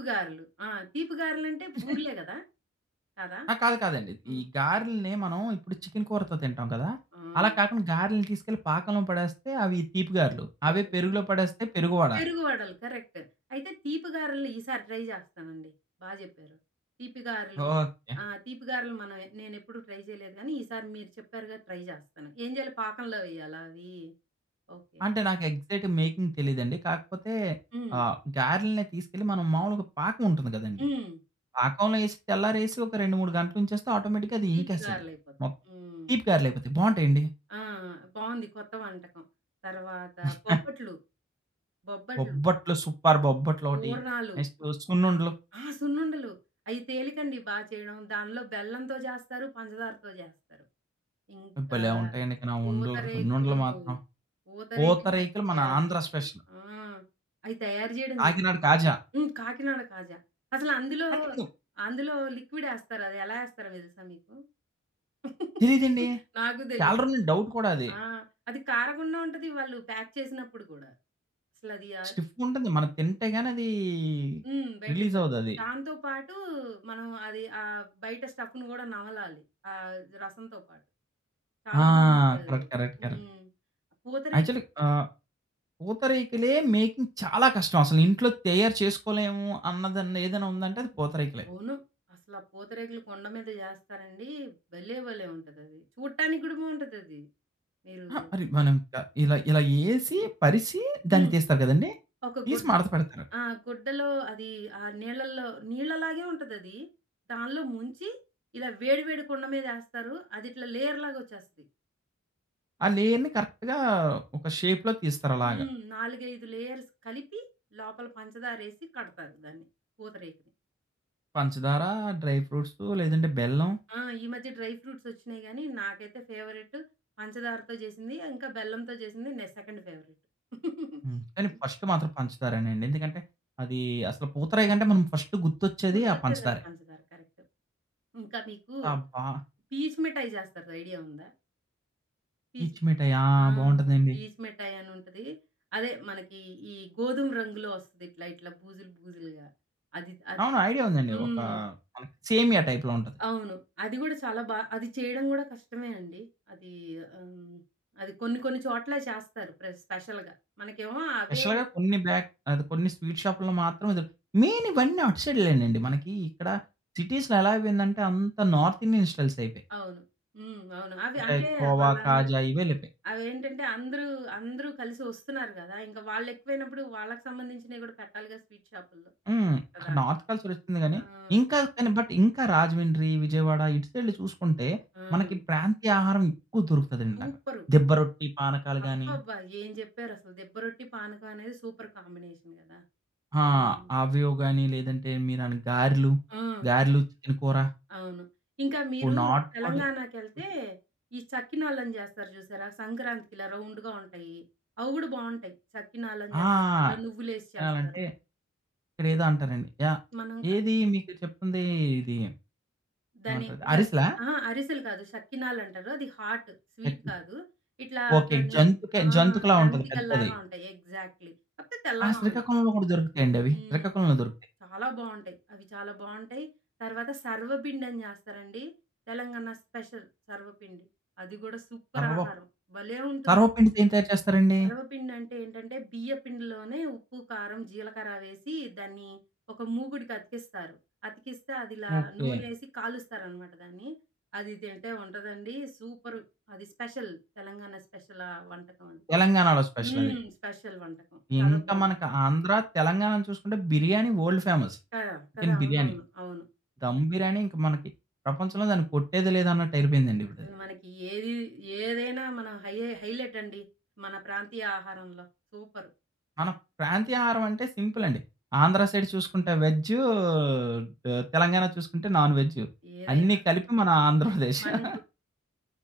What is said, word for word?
గారెలు. ఆ! తీపి గారెలంటే బూరెలే గదా! కాదా? ఆ! కాదు కాదండి. ఈ హ్మ్. గారెల్ని మనం ఇప్పుడు చికెన్ కూరతో తింటాం కదా! అలా ఆ! కాకుండా గారెల్ని తీసుకెళ్ళి పాకంలో పడేస్తే అవి తీపి గారెలు. అవే పెరుగులో పడేస్తే పెరుగు వడ. పెరుగు వడలు కరెక్ట్. అయితే తీపి గారెలు ఈసారి ట్రై జేస్తానండి. బా జెప్పారు. తీపి గారెలు ఓకే. ఆ! తీపి గారెలు మనం నేనెప్పుడు ట్రై చేయలేదు గానీ, ఈసారి మీరు చెప్పారుగా ట్రై జేస్తాను. ఏం జేయాలి పాకంలో వెయ్యాలా అవి? ఓకే. అంటే నాకు ఎగ్జాక్ట్ మేకింగ్ తెలీదండి. కాకపోతే హ్మ్. ఆహ్, గారెల్ని తీసుకెళ్ళి మనం మామూలుగా పాకం ఉంటుంది గదండీ! హ్మ్. పాకంలో ఏసి తెల్లారేసి ఒక రెండు, మూడు గంటలు ఉంచేస్తే ఆటోమేటిక్‌గా అది తీపి ఇంకేస్తది. గారెలయిపోతాయి. మొత్ హ్మ్. తీపి గారెలయిపోతాయి. బావుంటాయండి. ఆ! బావుంది కొత్త వంటకం. తర్వాత బొబ్బట్లు, బొబ్బట్లు, బొబ్బట్లు సూపర్ బొబ్బట్లొకటి. పూర్ణాలు. నెక్స్ట్ సున్నుండలు. ఆ! సున్నుండలు. అయి తేలికండి బా చేయడం. దానిలో బెల్లంతో జేస్తారు, పంచదారతో జేస్తారు. ఇంకా భలే ఉంటాయండి. కానీ ఆ ఉండు సున్నుండలు పూతరేకులు, మాత్రం పూతరేకులు పూతరేకులు మన ఆంధ్ర స్పెషల్. ఆ! అయి తయారు జేయడం కాకినాడ కాజా. హ్మ్. కాకినాడ కాజా. అసలు అందులో, అంటే ఇప్పుడు అందులో లిక్విడ్ ఏస్తారు. అది ఎలా ఏస్తారో తెలుసా మీకు? తెలీదండి. నాకు చాలా తెలీదు. రోజుల నుంచి డౌట్ కూడా అది. ఆ! అది కారగుండా ఉంటది వాళ్ళు ప్యాక్ చేసినప్పుడు గూడా. అసలది ఆహ్, స్టిఫ్‌గుంటుంది. మనం తింటే గాని అది హ్మ్. బయటికి రిలీజ్ రాదు. అవ్వదది. దాంతో పాటు మనం అది ఆహ్, బయట స్టఫ్‌ని గూడా నమలాలి. ఆహ్, రసంతో పాటు. ఆ! చాలా బావుంటదది. కరెక్ట్. కరెక్ట్. కరెక్ట్. హ్మ్. పూతరేకులు యాక్చువల్లీ ఆహ్, పూతరేకులే మేకింగ్ చాలా కష్టం. అసలు ఇంట్లో తయారు చేసుకోలేము అన్నదన్న ఏదైనా ఉందంటే అది పూతరేకులే. అవును. అసల పూతరేకులు కొండ మీద జేస్తారండి. భలే! భలే! ఉంటదది. చూడటానికి గూడా బావుంటదది. మీరు అహా! మరి మనం క ఇలా ఇలా ఏసి పరిసి దాన్ని హ్మ్. తీస్తారు కదండీ! ఒక తీసి గుడ్ మడత పెడతారు. ఆ! గుడ్డలో అది ఆ నీళ్ళల్లో నీళ్ళలాగే ఉంటదది. దానిలో ముంచి ఇలా వేడి వేడి కుండ మీదేస్తారు. అది ఇట్లా లేయర్‌లాగా వచ్చేస్తది. ఆ లేయర్‌ని కరెక్ట్‌గా ఒక షేప్‌లో తీస్తారు అలాగా. హ్మ్. నాలుగు, ఐదు లేయర్స్ కలిపి లోపల పంచదారేసి కడతారు దాన్ని పూతరేకుని. పంచదార, డ్రై ఫ్రూట్సు లేదంటే బెల్లం. ఆ! ఈ మధ్య డ్రై ఫ్రూట్స్ వచ్చినాయి గానీ, నాకైతే ఫేవరెట్ పంచదారతో చేసింది, ఇంకా బెల్లంతో చేసింది నె సెకండ్ ఫేవరెట్. హ్మ్. కానీ ఫస్ట్ మాత్రం పంచదారేనండి. ఎందుకంటే అది అసలు పూతరేకంటే మనం ఫస్ట్ గుర్తొచ్చేది ఆ గుర్తొచ్చేది అది పంచదారే. పంచదార కరెక్ట్. ఇంకా మీకు అబ్బా! పీచు మిఠాయి చేస్తారు ఐడియా ఉందా? పీచు పీచు మిఠాయి. ఆ! ఆ! బావుంటదండి. పీచు మిఠాయి అని ఉంటది. అదే మనకి ఈ గోధుమ రంగులో వస్తది. ఇట్లా, ఇట్లా బూజులు, బూజులుగా. అది అది అవును. ఐడియా ఉందండి. ఒక హ్మ్. మనకి సేమియా టైప్‌లో ఉంటది. అవును. అది గూడా చాలా బా అది చేయడం గూడా కష్టమే అండి. అది ఆహ్, అది కొన్ని, కొన్ని చోట్ల చేస్తారు ప్ర స్పెషల్‌గా. మనకేమో అవే స్పెషల్‌గా కొన్ని బ్యాక్ అది కొన్ని స్వీట్ షాపుల్లో మాత్రం ఇది మెయిన్ ఇవన్నీ అటు సైడ్‌లేనండి. మనకి ఇక్కడ సిటీస్‌లో ఎలా అయిపోయిందంటే అంత నార్త్ ఇండియన్ స్టైల్స్ అయిపోయాయి. అవును. హ్మ్. అవును. అవి అంటే అంటే కోవా, వాళ్ళందరూ కాజా ఇవే ఎళ్ళిపోయాయి. అవేంటంటే అందరూ, అందరూ కలిసి వస్తున్నారు గదా! ఇంక వాళ్ళెక్కువైనప్పుడు వాళ్ళకి సంబంధించినయి గూడా పెట్టాలిగా స్వీట్ షాపుల్లో. హ్మ్. అక్కడ కదా! నార్త్ కల్చర్ వచ్చింది గానీ, ఆ! ఇంకా కానీ బట్ ఇంకా రాజమండ్రి, విజయవాడ ఇటు సైడ్‌లు చూసుకుంటే ఆ! మనకి ప్రాంతీయ ఆహారం ఎక్కువ దొరుకుతదండి అక్కడ. సూపరు. దిబ్బ రొట్టి, పానకాలు గాని అబ్బబ్బా! ఏం జెప్పారసలు. దెబ్బ రొట్టి, పానకం అనేది సూపర్ కాంబినేషన్ గదా! ఆ! హ్మ్. అవియో గాని లేదంటే మీరన్న గారెలు, ఆ! గారెలు, చికెన్ కూర, అవును. ఇంకా ఓ మీరు నాటుకోడి తెలంగాణకెళ్తే ఈ చక్కినాలని జేస్తారు జూసారా? సంక్రాంతికి ఇలా రౌండ్‌గా ఉంటాయి. అవి గూడా బావుంటాయి. చక్కినాలని జేస్తారు. దాంట్లో ఆ! నువ్వులేసి చేస్తారు. తినాలంటే ఇక్కడేదో అంటారండి. యాహ్! మనం క ఏది మీకు చెప్తుంది ఇది దాన్ని ఏమంటారు? ఇలా అరిసెలా? అహా! అరిసెలు కాదు. షక్కినాలంటారు. అది హాట్ స్వీట్ కాదు. ఇట్లా ఓకే. దాన్ని జంతుకే ఆ! జంతుకులా ఉంటది పెద్దది. జంతికల్లాగా ఉంటాయి. ఎగ్జాక్ట్‌లీ. కాకపోతే ఆ! తెల్లగా ఉంటాయి. శ్రీకాకుళంలో కూడా దొరుకుతాయండి అవి. హ్మ్. శ్రీకాకుళంలో దొరుకుతాయి. చాలా బావుంటాయి. అవి చాలా బావుంటాయి. తర్వాత సర్వపిండని జేస్తారండి. తెలంగాణ స్పెషల్ సర్వపిండి. అది గూడా సూపర్ సర్వ ఆహారం. భలే ఉంటుంది. సర్వపిండితో ఏం తయారు చేస్తారండి? సర్వపిండి అంటే ఏంటంటే బియ్య పిండిలోనే ఉప్పు, కారం, జీలకర్ర వేసి దాన్ని ఒక మూకుడికి అతికిస్తారు. అతికిస్తే అదిలా ఓకే. నూనేసి కాలుస్తారనమాట దాన్ని. అది తింటే ఉంటదండి సూపరు. అది స్పెషల్. తెలంగాణ స్పెషల్ ఆ వంటకం అది. తెలంగాణలో స్పెషల్ అది. హ్మ్. స్పెషల్ వంటకం. చాలా ఇంకా మనకు బావుంటది. ఆంధ్ర, తెలంగాణను చూసుకుంటే బిర్యానీ వరల్డ్ ఫేమస్. కదా! కదా! చికెన్ బిర్యానీ. అవునవును. అవును. దమ్ బిర్యానీ ఇంక మనకి ప్రపంచంలో దాన్ని కొట్టేది లేదన్నట్టు అయిపోయిందండి ఇప్పుడది. అసలు మనకి ఏది ఏదైనా మనం హైయే హైలైట్ అండి. మన ప్రాంతీయ ఆహారంలో. సూపరు. మన ప్రాంతీయ ఆహారం అంటే సింపుల్ అండి. ఆంధ్ర సైడ్ చూసుకుంటే వెజ్జు, ఆహ్, తెలంగాణ చూసుకుంటే నాన్ వెజ్జు. అన్నీ ఏదైనా కలిపి మన ఆంధ్రప్రదేశ్. మన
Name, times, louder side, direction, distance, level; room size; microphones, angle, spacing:
voice 1, 0.0-2.4 3.2-3.5 4.3-4.4 7.1-7.5 10.6-11.3 12.1-13.2 13.5-15.7 16.0-16.6 17.0-17.8 18.2-24.1 24.7-25.1 27.7-28.0 30.8-31.2 34.5-35.2 35.7-36.1 37.5-39.2 39.6-41.0 41.8-42.4 43.7-44.5 45.5-46.4 46.7-50.3 51.3-52.1 52.6-54.0 54.5-55.2 55.5-55.9 56.2-57.0 57.4-58.3 59.1-60.2 60.5-61.4 61.8-64.5 65.2-65.5 66.0-66.1 66.3-67.0 67.9-70.9 71.6-72.1 74.4-75.3 75.6-80.8 81.7-82.7 83.0-83.5 84.0-84.5 91.4-91.8 92.1-97.3 97.8-98.3 101.1-101.4 102.2-102.8 103.3-106.9 107.3-108.2 108.5-111.4 115.4-117.5 117.7-119.7 120.0-120.3 123.9-126.8 127.2-130.1 130.6-131.0 131.4-131.6 135.9-137.2 138.1-138.9 139.7-141.3 142.5-142.7 143.4-145.4 145.7-149.5 149.9-150.4 151.1-151.6 153.2-157.6 158.0-161.6 169.7-170.0 170.3-172.3 173.0-179.1 179.7-180.0 181.0-181.4 185.0-185.4 187.2-187.7 188.8-192.8 193.5-193.9 196.3-196.7 197.9-198.3 198.6-200.8 201.1-204.4 204.8-208.1 210.1-210.4 213.1-213.8 214.2-217.4 217.8-218.7 219.0-221.3 221.7-222.4 223.5-224.0 224.6-226.5 226.8-228.7 229.1-230.9 231.2-232.4 232.7-233.5 234.6-239.2 239.6-240.8 241.0-244.0 244.3-246.2 246.5-249.0 249.8-251.0 251.4-251.9 254.9-256.4 256.8-257.0 260.4-263.7 264.0-265.3 265.5-265.9 272.8-273.4 274.6-275.0, right 2 dB, 70° right, 2.2 m, -36 dB
voice 2, 3.5-7.0 7.3-12.2 17.6-18.2 25.0-27.0 27.2-27.6 27.9-30.8 31.5-35.0 35.4-35.5 36.1-37.3 40.2-40.6 42.2-44.0 44.4-45.3 51.6-54.0 54.8-56.3 58.2-59.0 61.4-61.5 65.6-66.2 66.8-67.9 72.2-74.4 74.9-75.6 81.7-83.2 84.3-85.1 85.8-91.4 98.1-101.9 102.5-103.2 112.8-115.6 121.3-123.8 131.0-133.1 133.6-136.6 138.8-139.4 142.6-144.2 150.4-153.1 161.3-164.0 164.3-166.6 167.0-169.5 171.3-172.8 179.3-179.6 179.9-181.0 181.3-184.8 185.1-187.3 187.7-189.2 193.3-196.2 196.6-197.7 199.0-199.8 206.3-207.0 207.6-208.1 209.0-210.0 210.4-212.3 213.3-214.2 218.1-220.3 222.0-224.3 232.0-232.3 233.3-234.7 241.9-242.4 249.1-250.1 251.3-254.8 255.4-255.9 256.8-257.8 258.2-260.5 266.4-268.2 268.5-272.7 273.1-275.0, right 2 dB, 20° right, 0.7 m, -26 dB
9.0 x 3.8 x 3.7 m
head